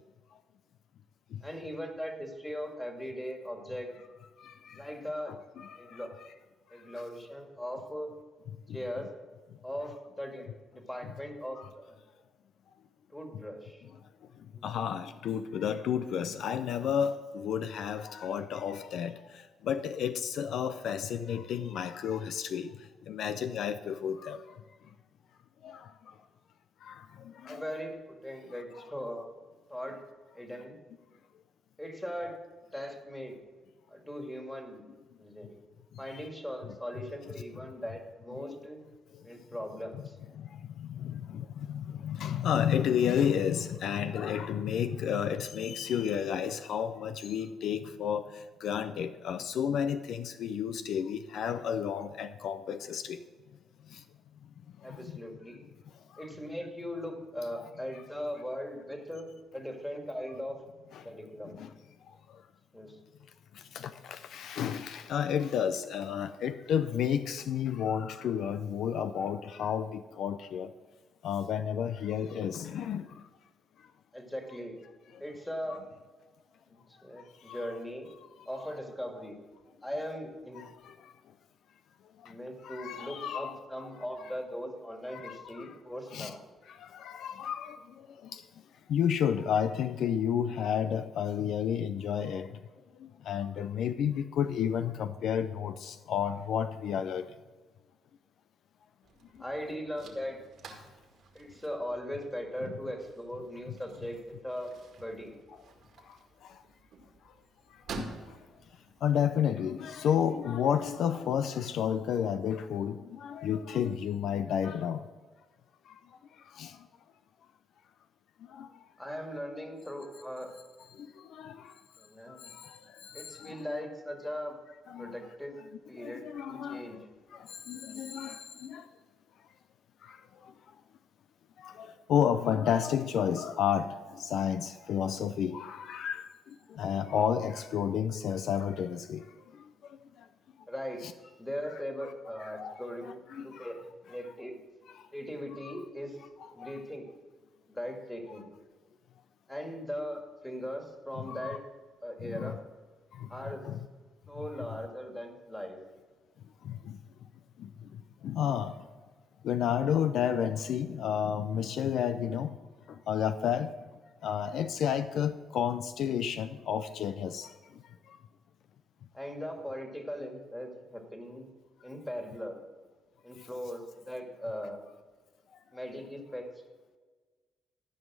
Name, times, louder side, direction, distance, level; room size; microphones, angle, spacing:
voice 1, 1.4-3.9 4.8-5.3 5.8-6.2 6.7-8.1 8.7-9.1 9.6-11.9 13.1-13.9 14.5-14.6 27.4-29.3 29.7-30.1 30.3-30.8 31.8-32.4 32.7-33.4 33.9-34.9 35.2-35.6 36.0-38.8 39.2-40.1 54.8-55.6 56.2-59.3 59.5-60.6 61.0-61.5 62.7-63.0 74.1-74.8 75.2-75.8 76.7-78.1 78.5-79.4 79.8-80.6 82.2-86.4 99.4-100.4 101.3-105.4 119.0-120.5 122.0-122.5 123.1-124.6 125.0-125.6 125.9-127.1 140.7-144.6 145.1-146.2 146.5-147.1 147.7-148.5 149.5-151.6 152.0-152.6 153.3-153.7 154.3-155.8 169.1-171.5 171.8-172.6 173.2-174.8 175.7-176.5, equal, 10° left, 2.0 m, -39 dB
voice 2, 4.4-4.8 5.3-6.1 8.7-8.8 11.6-11.7 14.6-22.8 23.1-24.4 25.6-25.9 26.8-27.6 36.1-36.3 38.4-38.5 39.9-40.0 40.4-53.2 53.9-54.0 54.9-55.0 56.1-56.2 57.6-57.7 60.9-61.1 61.5-61.7 63.7-70.7 71.2-73.1 75.7-75.8 77.5-77.6 80.6-81.1 82.2-82.3 82.6-83.9 85.1-85.7 86.1-86.3 86.7-87.8 88.2-88.4 88.9-92.6 93.0-97.3 102.6-102.7 106.1-106.2 106.4-106.6 109.0-115.1 116.5-116.8 118.5-118.7 120.9-121.7 122.4-123.7 124.9-125.1 126.0-126.9 127.3-128.9 130.0-130.2 130.4-130.5 131.6-136.3 136.7-139.2 141.0-141.1 142.4-143.7 145.5-145.8 146.6-146.7 151.2-151.6 152.2-152.6 153.1-153.8 156.6-157.0 157.6-158.8 159.4-162.5 162.9-163.7 164.2-167.5, left 8 dB, 75° left, 0.4 m, -32 dB
sound 1, 99.0-111.4, right 2 dB, 70° right, 2.0 m, -50 dB
13.0 x 5.4 x 6.1 m
cardioid pair, 90°, 0 cm